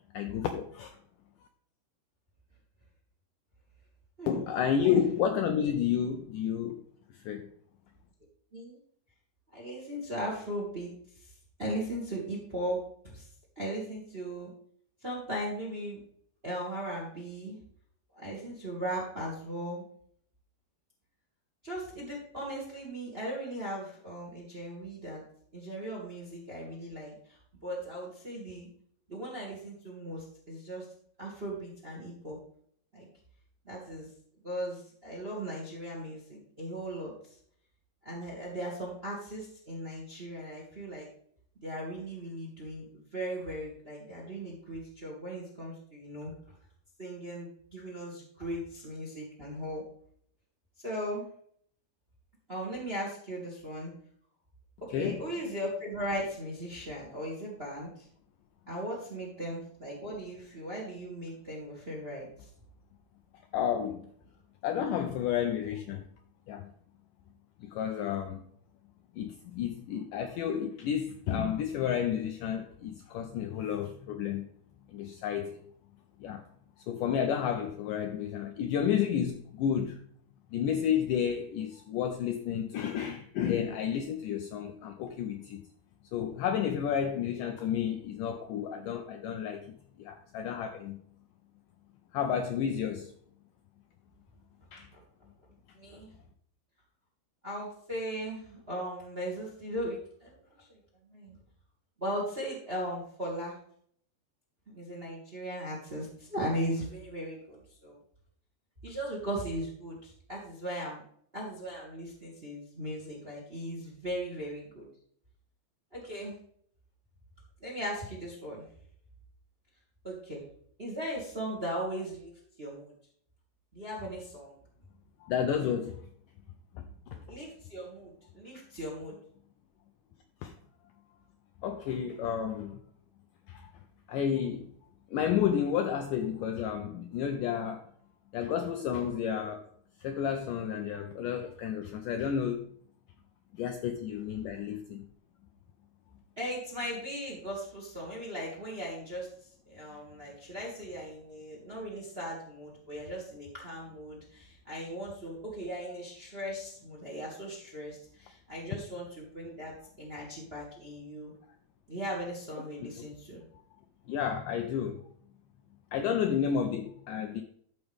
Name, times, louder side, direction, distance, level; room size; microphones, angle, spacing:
voice 1, 0.1-1.0 4.3-6.8 7.1-7.5 54.9-55.2 63.5-64.0 64.6-66.1 66.5-66.7 67.6-68.4 69.2-74.5 74.9-75.7 76.2-76.4 76.9-80.0 80.5-85.6 86.1-91.0 92.1-93.1 94.7-94.9 125.2-126.1 126.8-127.2 130.4-130.5 131.6-132.8 133.5-133.7 134.1-134.7 135.1-137.8 138.3-139.6 140.0-142.7 143.5-145.1 162.8-163.0 164.1-165.0 165.9-167.4, left 8 dB, 80° left, 1.9 m, -31 dB
voice 2, 9.5-11.3 11.6-12.8 13.0-13.3 13.5-14.5 15.0-16.0 16.4-17.6 18.1-19.8 21.6-25.2 25.5-28.7 29.1-30.8 31.2-32.4 32.9-33.1 33.6-34.1 34.4-37.3 38.0-41.1 41.6-42.8 43.1-46.3 47.0-49.8 50.8-51.2 52.5-53.9 55.0-58.1 58.7-62.5 95.7-96.1 97.4-100.7 101.1-101.3 102.0-103.6 104.7-108.0 108.8-111.0 111.3-114.9 115.9-116.3 117.6-118.6 120.0-120.4 120.8-122.3 122.6-122.9 123.7-124.6 127.3-129.1 146.4-149.3 149.6-161.3 161.9-163.4, equal, 25° right, 1.5 m, -38 dB
13.0 x 5.3 x 3.5 m
omnidirectional pair, 4.4 m